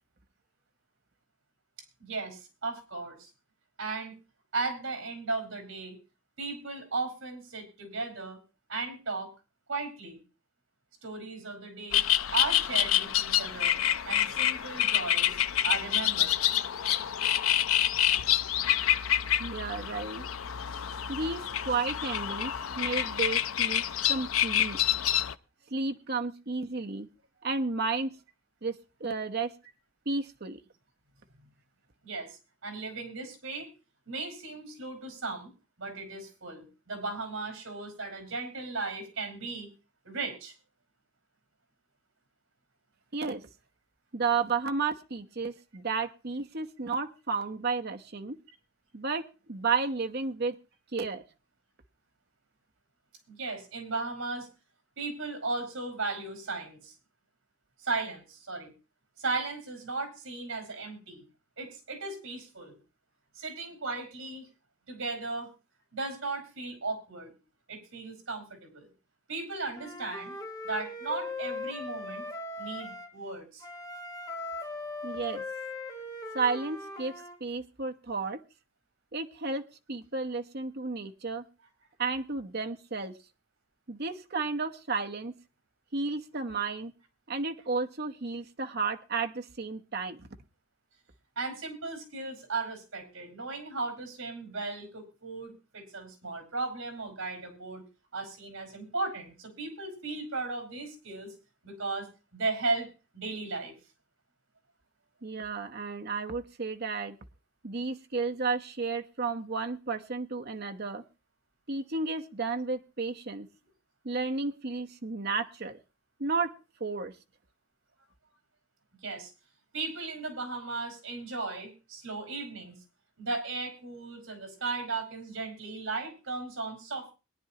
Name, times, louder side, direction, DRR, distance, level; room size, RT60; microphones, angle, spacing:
voice 1, 2.0-3.3 3.8-4.1 4.5-6.0 6.4-8.4 8.7-9.3 9.7-10.2 11.0-12.0 12.3-13.8 14.0-16.4 32.0-33.7 34.1-35.5 35.8-39.7 40.0-40.5 53.3-54.5 55.0-56.9 57.8-58.7 59.2-61.2 61.6-62.7 63.3-64.5 64.9-65.5 65.9-67.3 67.7-68.9 69.3-70.3 70.6-72.2 72.6-73.6 91.3-97.8 98.1-101.3 101.6-103.7 119.0-119.3 119.7-122.8 123.2-127.1, right 3 dB, 70° right, 5 dB, 4.9 m, -36 dB
sound 1, 11.9-25.3, left 11 dB, 85° left, 0.6 m, -27 dB
voice 2, 19.4-20.2 21.1-24.8 25.7-27.1 27.4-28.2 28.6-29.5 30.1-30.6 43.1-43.4 44.1-48.4 48.9-50.5 50.9-51.2 75.0-75.4 76.3-77.1 77.4-78.4 79.1-79.6 79.9-81.4 82.0-83.1 83.9-85.3 85.9-86.9 87.3-90.3 105.2-107.2 107.6-111.0 111.7-113.5 114.0-115.8 116.2-116.5 116.8-117.1, right 4 dB, 50° right, 4 dB, 1.0 m, -32 dB
Wind instrument woodwind instrument, 69.7-73.1 73.6-77.4, left 2 dB, 15° left, 1.4 m, -39 dB
21.5 x 10.5 x 2.9 m, 0.30 s
head